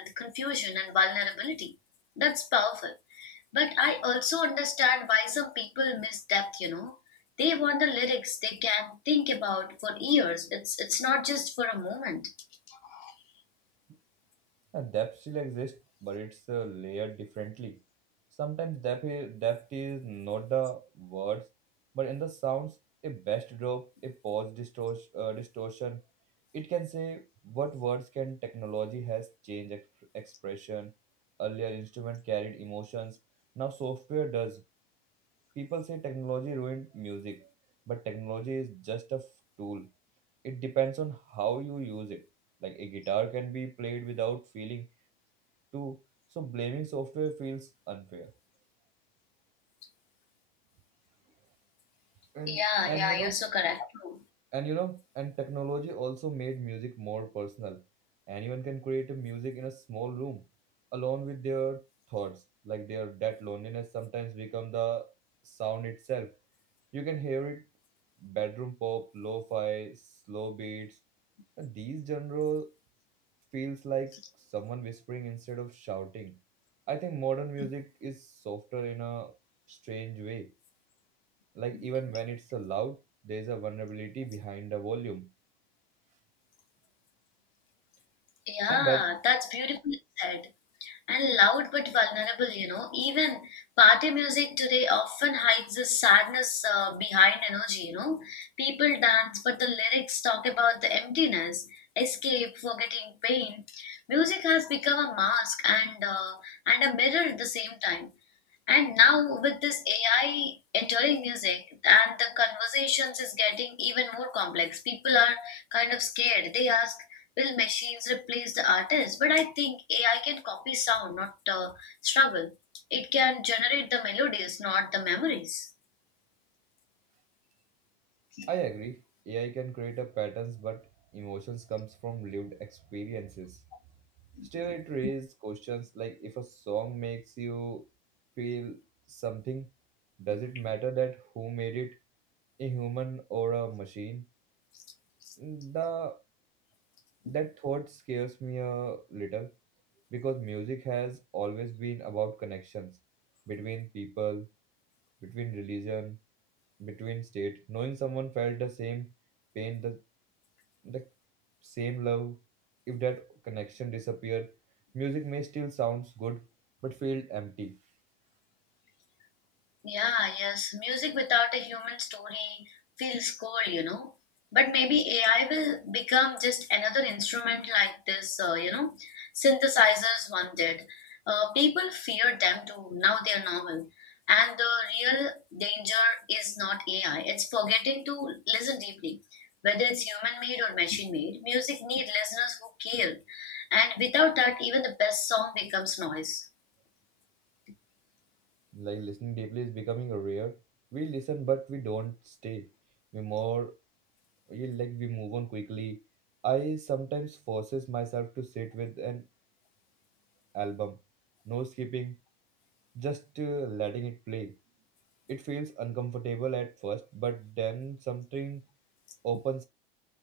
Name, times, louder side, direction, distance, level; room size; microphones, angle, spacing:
voice 1, 0.0-1.7 2.2-7.0 7.4-12.3 12.7-13.1 52.5-54.2 88.5-90.5 90.8-108.1 108.7-122.5 122.9-125.7 128.4-128.5 134.4-134.5 169.8-172.6 173.0-174.1 174.5-189.2 189.6-196.5, left 6 dB, 50° left, 0.8 m, -27 dB
voice 2, 14.7-17.8 18.4-21.5 21.9-22.8 23.0-26.0 26.5-29.8 30.1-30.9 31.4-33.2 33.6-34.6 35.6-37.5 37.9-39.3 39.6-39.9 40.4-42.3 42.6-44.9 45.7-46.0 46.4-48.3 52.3-53.4 54.5-57.8 58.3-60.4 60.9-61.8 62.1-65.1 65.4-66.3 66.9-67.7 68.2-71.0 71.6-72.7 73.5-74.2 74.5-76.3 76.9-79.3 79.7-80.5 81.5-83.0 83.2-85.3 88.7-89.1 128.5-129.0 129.3-130.9 131.1-133.6 134.5-137.9 138.4-138.8 139.1-139.7 140.2-142.0 142.6-144.2 145.4-146.2 147.3-149.5 150.1-153.0 153.5-154.5 155.2-156.2 156.8-159.1 159.5-160.0 160.8-161.1 161.6-162.4 162.9-164.5 164.9-166.5 166.8-167.8 198.7-200.6 200.9-202.7 203.1-203.7 204.5-206.0 206.4-209.2 210.5-211.0 211.5-212.1 212.9-214.6 215.3-218.6 219.2-219.6, right 7 dB, 25° right, 0.4 m, -34 dB
5.1 x 2.7 x 2.4 m
figure-of-eight pair, 85°, 30 cm